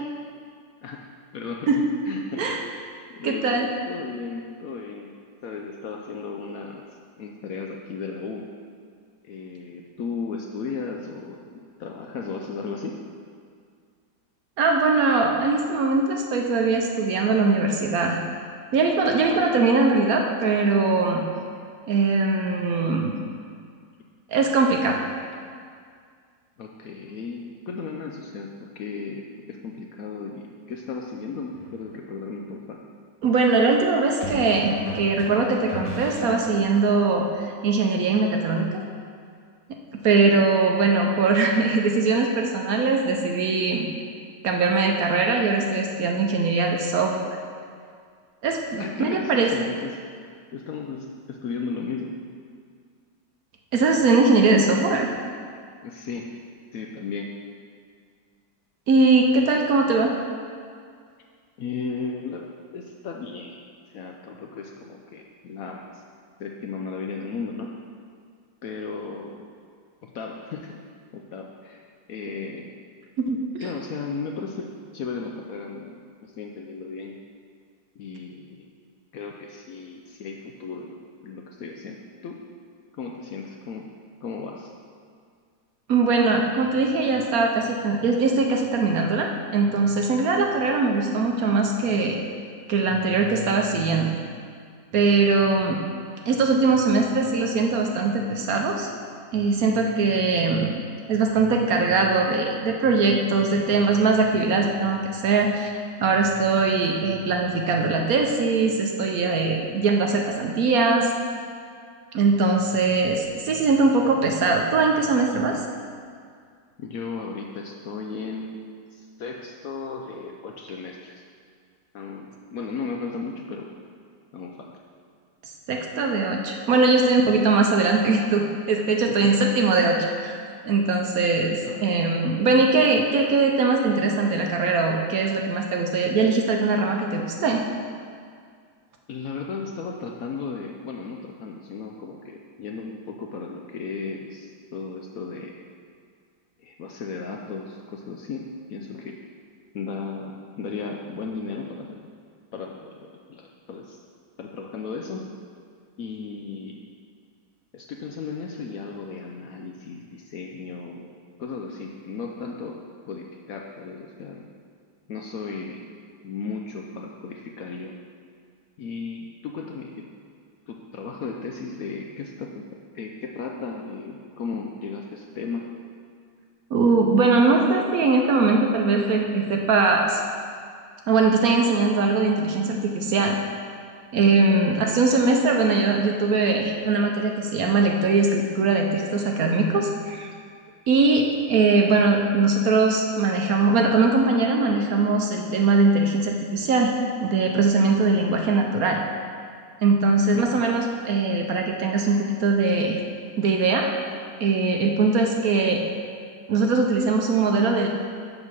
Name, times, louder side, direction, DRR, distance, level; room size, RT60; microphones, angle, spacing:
voice 1, 0.8-1.7 2.1-2.5 3.1-5.2 5.4-6.8 7.2-8.5 9.2-11.4 11.8-13.0 26.6-32.8 40.3-40.5 48.8-50.0 50.5-52.2 55.8-56.3 56.7-57.3 61.6-63.6 63.9-66.0 66.4-67.7 68.6-69.4 70.0-70.8 71.1-71.8 72.1-72.7 73.6-74.7 74.9-77.2 78.0-78.7 79.1-80.9 81.2-82.0 82.2-82.4 83.0-83.9 84.2-84.7 116.8-121.2 121.9-123.7 124.3-124.7 129.1-129.3 131.7-131.8 139.1-145.6 146.6-149.2 149.7-152.0 152.5-152.9 153.3-154.0 154.4-155.3 156.0-156.8 157.7-161.1 161.4-164.5 165.1-165.8 166.2-168.0 168.8-170.1 170.7-172.6 172.9-175.7 184.5-184.9 200.3-200.6, left 5 dB, 70° left, 1 dB, 0.9 m, -35 dB
voice 2, 3.2-3.7 14.6-18.2 18.7-21.3 21.9-23.1 24.3-25.0 33.2-38.8 40.0-43.9 44.4-47.4 48.4-49.5 53.7-55.1 58.9-60.1 73.2-73.6 85.9-92.2 92.7-94.2 94.9-95.8 96.3-98.9 99.3-100.7 101.1-111.1 112.1-115.6 125.4-137.6 176.7-180.2 181.1-183.4 184.1-190.3 190.9-196.9 197.2-199.0 199.8-203.0 203.4-203.9 204.4-205.8 206.5-207.9, right 3 dB, 65° right, 2 dB, 1.0 m, -21 dB
sound 1, 31.5-31.8 34.2-36.9, equal, 35° left, 0.6 m, -35 dB
6.6 x 5.4 x 6.2 m, 2.1 s
omnidirectional pair, 1.9 m